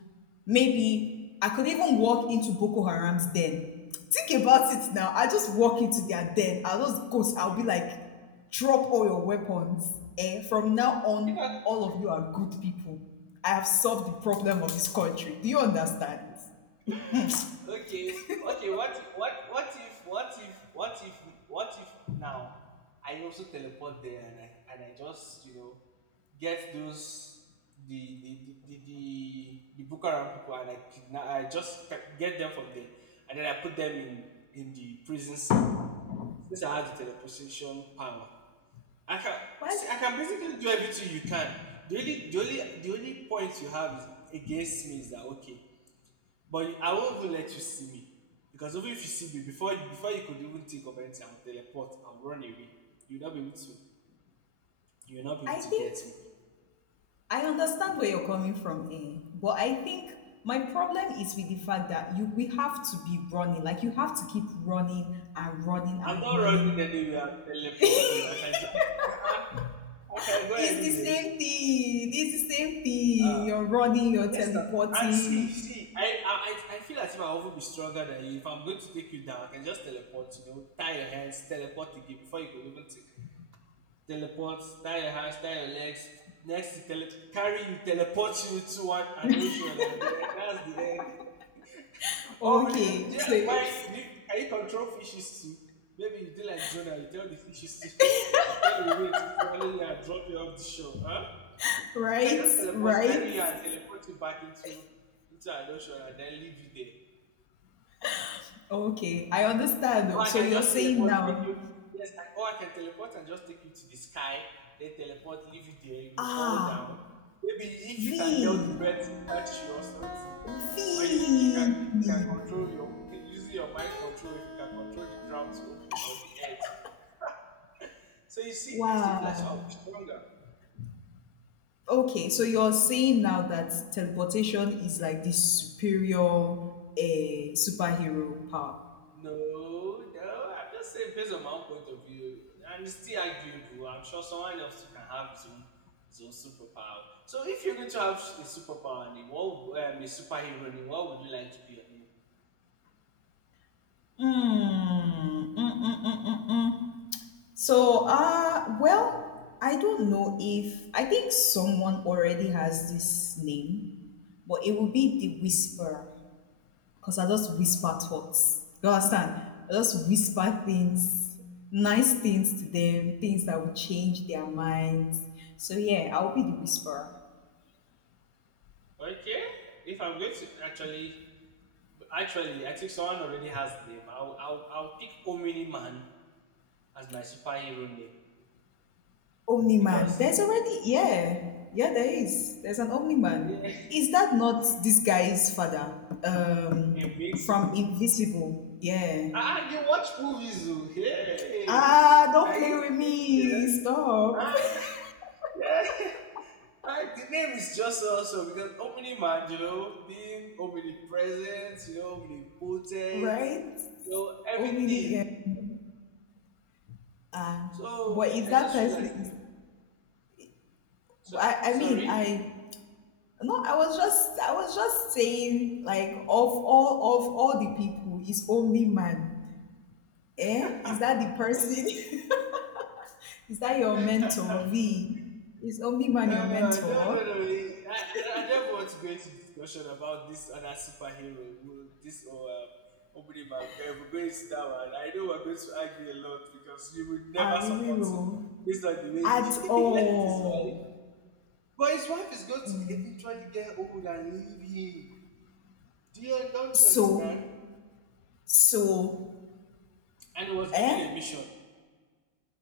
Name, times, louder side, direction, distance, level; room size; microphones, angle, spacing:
voice 1, 0.5-3.7 4.1-8.0 8.5-13.0 13.4-16.3 16.9-17.5 18.1-18.6 22.1-22.3 35.5-36.5 39.6-39.9 41.2-41.4 42.0-42.1 44.5-44.6 55.5-56.0 57.3-60.2 60.4-66.8 67.8-69.7 70.2-75.6 83.2-83.5 89.2-90.4 90.8-91.1 92.0-93.7 96.6-96.8 97.8-99.8 100.9-101.1 101.6-103.3 104.6-104.8 108.0-111.5 116.2-116.8 118.0-118.7 120.4-122.7 125.9-126.9 128.7-129.7 130.8-130.9 131.9-138.8 154.2-157.2 157.6-159.3 159.6-163.9 164.5-166.1 167.0-168.5 168.8-171.2 171.7-177.1 189.5-193.6 193.9-199.3 201.7-205.1 205.4-205.6 213.1-213.7 214.6-215.8 217.3-217.8 218.1-219.3 220.4-220.5 221.3-222.5 223.4-229.4 230.4-235.3 235.6-237.2 238.1-238.5 243.6-243.8 247.4-248.5 249.2-250.7 252.7-253.1 256.9-257.5 258.5-259.3 260.7-261.2, left 9 dB, 75° left, 1.1 m, -27 dB
voice 2, 16.9-17.4 17.7-22.5 23.0-25.8 26.4-27.4 27.8-34.2 34.5-35.7 36.5-38.3 39.1-45.6 46.5-48.0 48.5-52.7 53.1-53.8 55.1-55.9 66.0-69.5 70.1-71.1 73.2-73.5 74.3-74.7 74.9-83.0 84.1-86.1 86.4-91.1 91.6-95.6 96.0-98.0 98.6-99.1 99.4-101.3 102.2-104.9 105.4-106.9 110.1-111.5 111.9-114.5 114.8-117.0 117.4-120.3 121.0-121.7 122.1-126.7 127.2-127.4 127.7-127.9 128.3-129.6 129.9-130.2 139.2-145.6 146.1-152.0 179.0-181.2 182.0-186.0 186.9-188.1 189.9-190.1 193.4-193.9 197.0-197.5 199.3-201.9 202.4-203.7 204.3-204.9 205.5-206.6 206.8-213.4 214.0-215.1 217.7-219.0 221.2-221.4 221.7-222.2 230.4-231.0 231.5-231.8 233.0-233.1 233.9-234.7 236.2-242.7 243.1-248.1 248.7-249.4 249.8-250.7 251.8-255.1 256.1-257.4 260.3-261.5, right 5 dB, 70° right, 0.6 m, -35 dB
sound 1, 118.3-125.9, left 2 dB, 20° left, 1.1 m, -42 dB
12.0 x 9.6 x 5.0 m
omnidirectional pair, 1.6 m